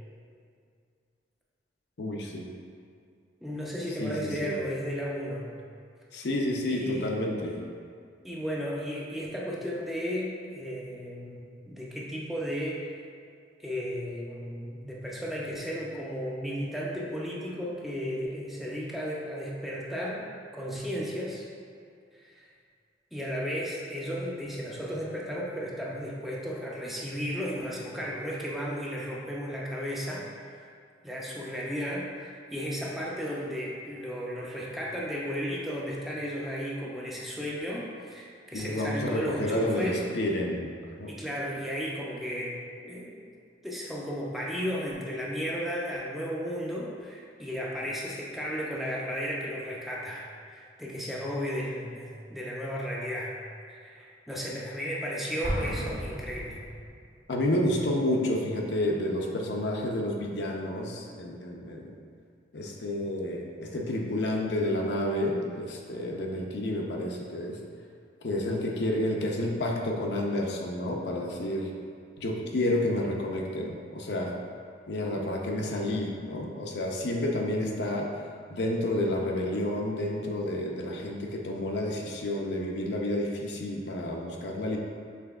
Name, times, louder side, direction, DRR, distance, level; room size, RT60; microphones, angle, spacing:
voice 1, 2.0-2.5 4.0-4.5 6.1-7.6 38.5-41.1 57.3-62.0 62.5-67.6 68.2-71.7 72.2-74.3 74.9-78.1 78.5-84.8, left 1 dB, 70° left, 0 dB, 0.5 m, -30 dB
voice 2, 3.4-5.6 6.7-7.3 8.2-12.8 13.6-20.3 20.5-21.5 22.1-22.5 23.1-30.6 31.0-40.0 41.1-42.6 42.8-43.1 43.6-53.3 53.7-56.6, equal, ahead, -5 dB, 0.4 m, -34 dB
Explosion, 55.4-57.1, equal, 45° right, 1.0 m, -34 dB
5.7 x 3.4 x 2.4 m, 2.3 s
head